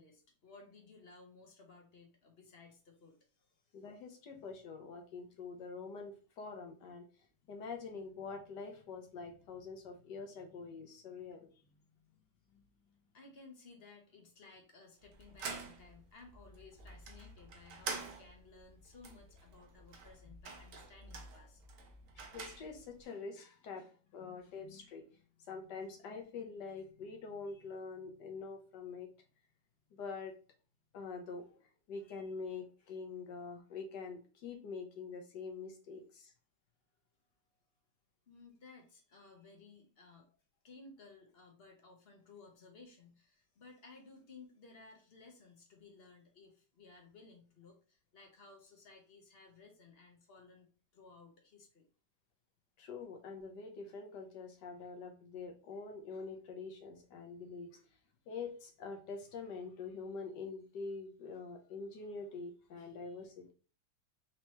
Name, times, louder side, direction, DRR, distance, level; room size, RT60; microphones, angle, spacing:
voice 1, 0.0-3.8 4.3-4.5 13.1-21.6 27.5-27.6 32.0-32.2 38.3-40.3 40.6-51.9 63.0-63.2, left 3 dB, 45° left, 1 dB, 0.8 m, -58 dB
voice 2, 3.7-7.1 7.5-11.5 12.5-12.6 22.1-25.1 25.5-29.1 29.9-30.3 30.9-36.3 52.8-57.8 58.3-63.5, left 4 dB, 65° left, 4 dB, 1.4 m, -45 dB
sound 1, 15.0-23.0, right 4 dB, 60° right, 0.9 m, -47 dB
4.5 x 2.9 x 3.0 m, 0.38 s
omnidirectional pair, 2.1 m